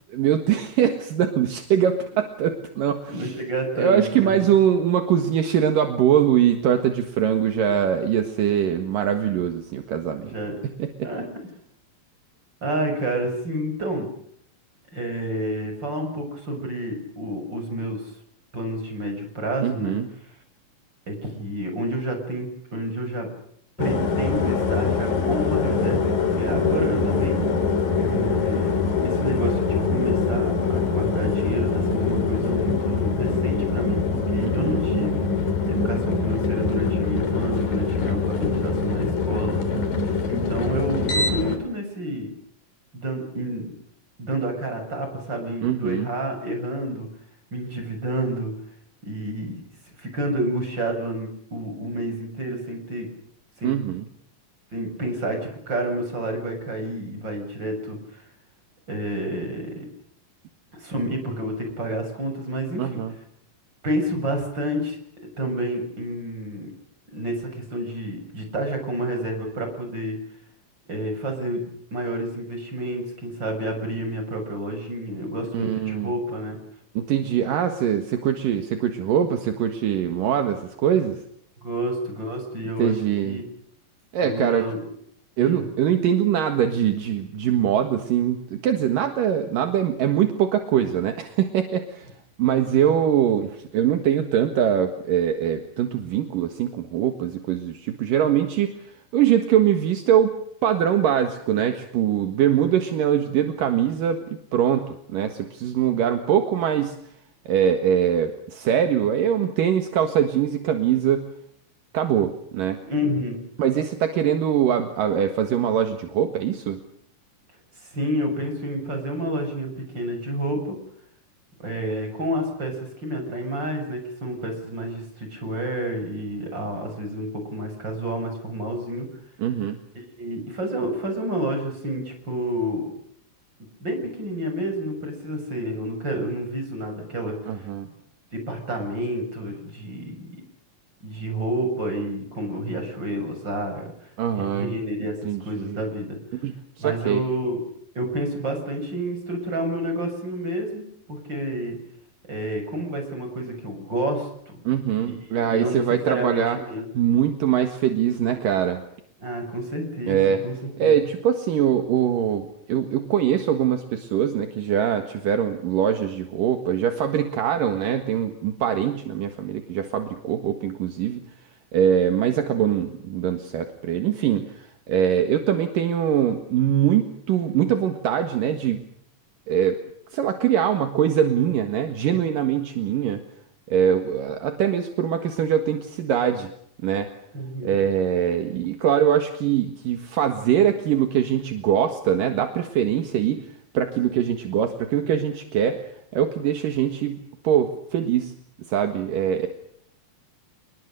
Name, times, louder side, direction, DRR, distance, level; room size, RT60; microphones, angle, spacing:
voice 1, 0.1-3.3 3.8-10.3 10.6-11.1 19.6-20.1 34.4-34.8 45.6-46.1 53.6-54.0 62.8-63.1 75.5-76.1 76.9-81.2 82.8-83.4 84.1-84.6 85.4-92.1 92.4-98.7 99.1-100.4 100.6-104.2 104.5-107.0 107.5-111.3 111.9-112.8 113.6-116.8 129.4-129.8 137.5-137.9 144.2-144.8 145.2-145.8 146.4-146.5 146.8-147.2 154.6-156.6 156.9-158.8 160.1-160.4 160.8-171.2 171.7-178.8 179.5-179.8 180.1-183.2 183.7-186.5 186.8-187.1 187.6-193.4 193.7-195.9 196.1-198.3 198.7-199.5, right 9 dB, 70° right, 7 dB, 3.2 m, -22 dB
voice 2, 3.1-4.5 10.2-10.6 11.0-11.3 12.6-14.1 14.9-18.0 18.5-20.0 21.1-23.3 23.8-27.4 28.0-35.2 35.7-39.6 40.3-42.3 42.9-43.7 44.2-47.1 47.5-48.5 49.0-49.6 50.0-53.1 53.6-53.7 54.7-58.2 58.9-59.9 60.7-63.0 63.8-65.0 65.4-66.7 67.1-70.2 70.9-71.6 71.9-76.6 81.6-82.9 83.2-83.4 84.2-84.8 85.4-85.6 112.8-113.4 117.8-120.8 121.6-129.1 129.9-132.9 133.8-137.7 138.3-140.3 141.0-143.9 144.4-146.2 146.8-147.6 147.9-151.8 152.3-154.5 155.3-156.9 159.2-160.9 187.3-187.8, right 1 dB, 30° right, 4 dB, 7.9 m, -29 dB
sound 1, 23.8-41.6, left 4 dB, 70° left, 4.9 m, -23 dB
29.5 x 21.0 x 6.7 m, 0.68 s
omnidirectional pair, 4.1 m